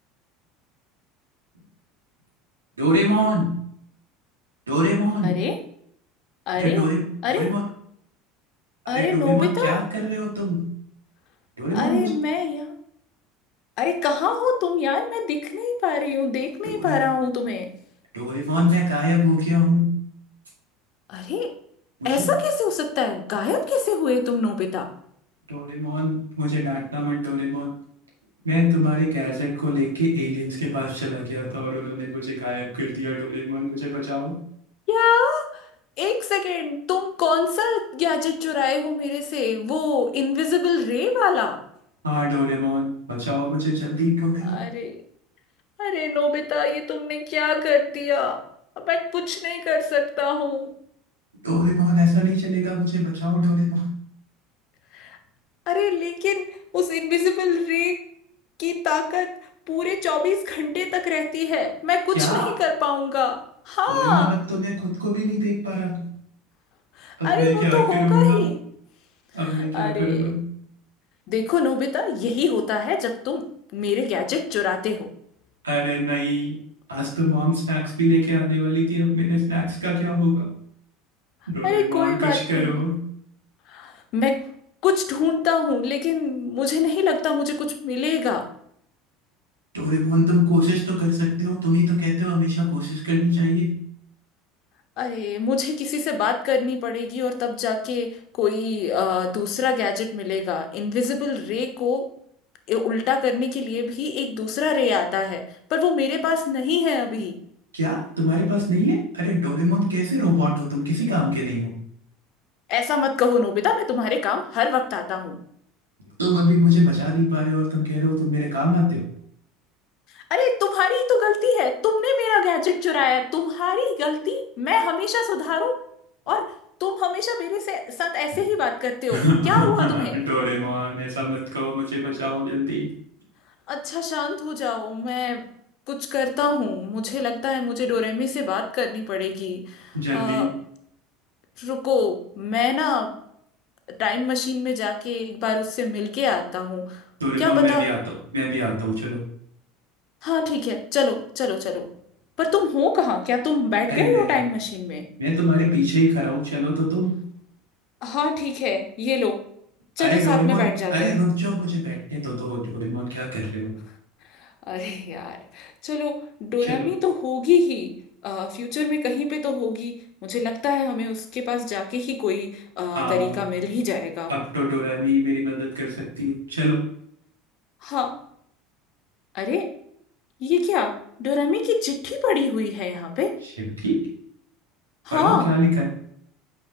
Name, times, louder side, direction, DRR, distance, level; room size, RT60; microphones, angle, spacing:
voice 1, 2.8-3.5 4.7-5.4 6.5-7.6 8.9-10.7 11.6-12.1 16.6-17.0 18.1-19.9 22.0-22.3 25.5-27.7 28.4-34.4 42.0-44.7 51.4-53.9 62.1-62.5 63.9-66.1 67.2-68.5 69.3-70.4 75.6-76.6 76.9-80.5 81.5-83.0 89.7-93.7 107.7-111.7 116.2-119.1 129.1-132.9 139.9-140.5 147.2-148.0 148.3-149.2 153.9-154.3 155.2-157.1 160.0-163.8 166.6-166.9 172.9-173.4 174.3-176.8 183.4-184.0 185.1-185.9, left 1 dB, 90° right, -1 dB, 2.0 m, -23 dB
voice 2, 5.2-5.6 6.5-6.9 7.2-7.5 8.9-9.8 11.7-12.8 13.8-17.7 21.1-21.5 22.0-24.9 29.3-29.4 34.9-35.7 36.0-41.6 44.5-44.9 45.8-48.4 48.8-50.7 54.9-55.2 55.7-56.4 56.7-58.0 58.6-59.3 59.7-64.3 67.0-68.6 69.4-70.3 71.3-73.5 73.7-75.1 81.6-82.7 83.7-84.5 84.8-88.5 95.0-102.1 102.7-105.4 105.7-107.4 112.7-115.4 120.1-125.8 126.3-126.5 126.8-130.1 133.7-135.4 135.9-140.5 141.6-143.1 143.9-147.0 147.4-147.8 150.2-151.9 152.4-155.1 158.0-159.4 160.0-161.2 164.7-167.9 168.2-174.3 177.8-178.1 179.3-179.7 180.4-183.3 185.0-185.5, left 6 dB, 55° left, 5 dB, 1.2 m, -24 dB
8.9 x 5.7 x 2.9 m, 0.67 s
hypercardioid pair, 70°, 0 cm